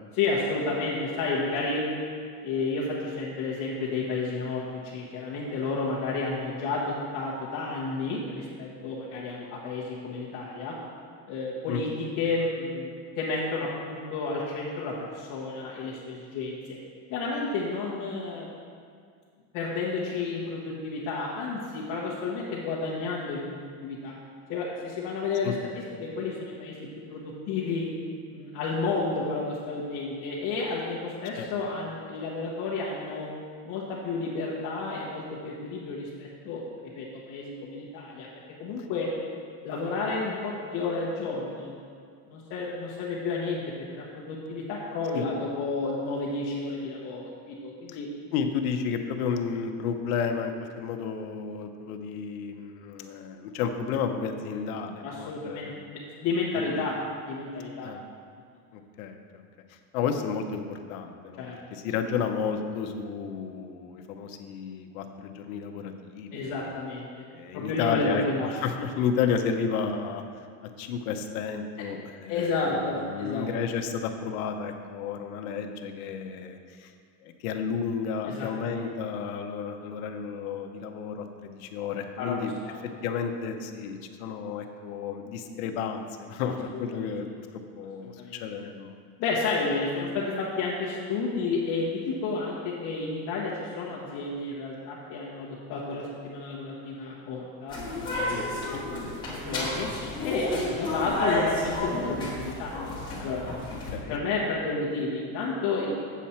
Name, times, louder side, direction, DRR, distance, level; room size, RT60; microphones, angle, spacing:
voice 1, 0.1-1.8 2.4-10.7 11.3-16.8 17.1-18.5 19.5-24.2 24.5-25.5 26.0-26.8 27.1-27.8 28.3-33.3 33.6-36.6 36.9-38.3 38.6-39.1 39.6-41.8 42.3-43.6 43.9-48.1 55.0-56.9 57.2-57.9 61.4-61.6 66.3-67.3 67.5-68.5 72.3-73.5 78.2-78.9 82.2-82.4 82.6-82.8 86.4-87.2 88.2-88.4 89.2-97.8 98.1-98.3 98.8-99.0 99.3-99.9 100.2-102.8 103.2-103.5 104.1-105.9, left 3 dB, 40° left, -6 dB, 1.1 m, -31 dB
voice 2, 48.3-55.7 56.5-56.8 57.8-58.1 58.7-59.4 59.7-66.7 67.3-70.2 70.6-76.9 77.2-82.5 83.0-87.3 87.5-89.0 98.3-98.8 103.9-104.2, left 6 dB, 80° left, 5 dB, 0.9 m, -32 dB
sound 1, 97.7-104.0, left 1 dB, 10° left, 1.7 m, -31 dB
8.3 x 7.2 x 4.4 m, 2.1 s
cardioid pair, 175°, 42 cm